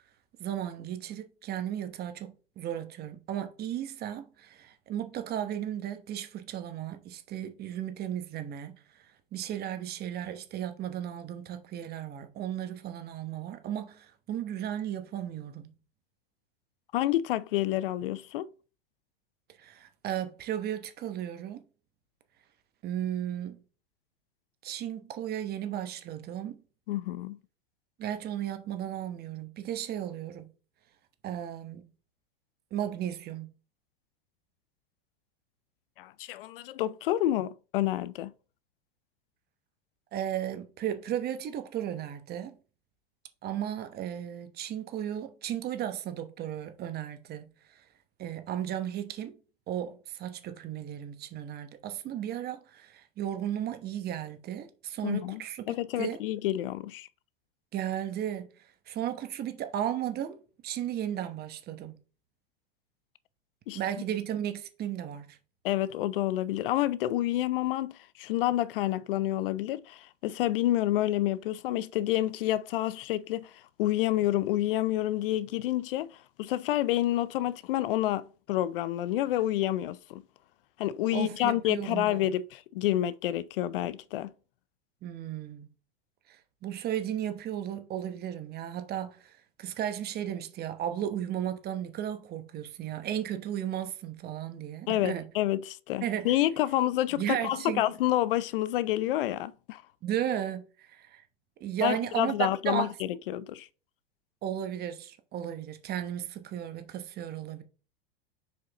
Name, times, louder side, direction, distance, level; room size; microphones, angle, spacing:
voice 1, 0.4-15.7 19.6-21.6 22.8-23.6 24.6-26.6 28.0-30.5 31.2-31.9 32.7-33.5 40.1-42.6 43.4-47.9 48.2-49.3 49.7-56.2 57.7-62.0 63.7-65.4 81.1-82.3 85.0-85.7 86.3-95.3 96.0-96.4 97.1-97.9 100.0-101.2 101.6-102.3 102.6-102.9 104.4-107.6, right 10 dB, 35° right, 1.1 m, -35 dB
voice 2, 16.9-18.5 26.9-27.4 36.0-38.3 55.0-55.4 55.7-57.1 63.7-63.8 65.6-80.2 80.8-84.3 94.9-99.8 101.8-103.7, left 14 dB, 65° left, 0.5 m, -29 dB
6.8 x 4.9 x 2.9 m
hypercardioid pair, 105°, 30 cm